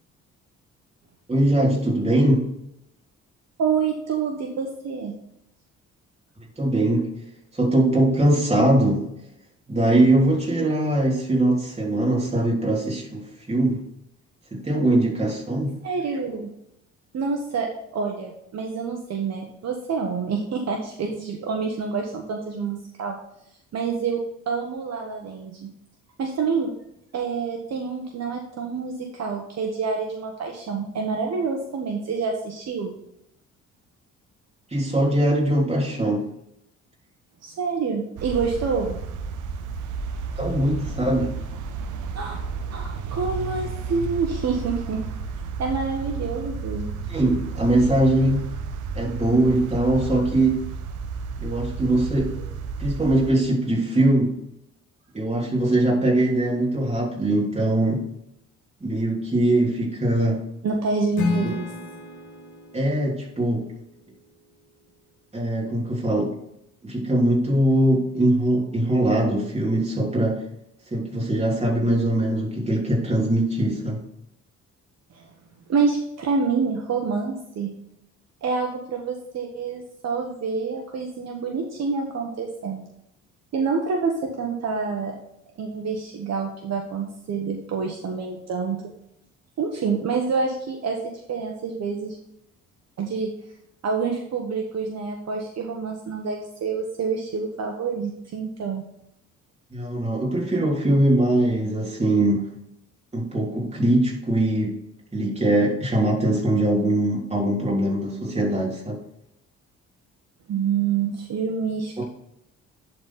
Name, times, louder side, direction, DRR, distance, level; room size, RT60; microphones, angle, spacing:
voice 1, 1.3-2.5 6.6-7.1 7.5-9.0 9.7-13.8 14.5-15.8 34.7-36.2 40.4-41.3 47.1-48.5 48.9-50.6 51.4-52.4 52.8-54.3 55.1-58.0 58.8-60.4 61.4-61.5 62.7-63.7 65.3-66.3 66.8-70.4 70.9-74.0 99.7-102.4 103.1-104.8 105.1-109.0 112.0-112.1, right 1 dB, 20° right, -3 dB, 3.4 m, -21 dB
voice 2, 3.6-5.1 15.8-16.5 17.1-23.2 23.7-25.7 26.2-26.7 27.1-32.9 37.4-39.0 42.1-42.4 42.7-45.0 45.6-46.9 60.6-61.6 75.1-75.3 75.7-77.7 78.4-82.9 83.5-85.1 85.6-88.9 89.6-92.2 93.0-93.3 93.8-98.8 110.5-112.0, right 5 dB, 60° right, 2 dB, 1.2 m, -27 dB
sound 1, 38.2-53.3, right 5 dB, 80° right, 0.8 m, -32 dB
Acoustic guitar / Strum, 61.1-64.3, left 3 dB, 80° left, 2.2 m, -31 dB
11.0 x 4.2 x 4.1 m, 0.78 s
cardioid pair, 90°, 30 cm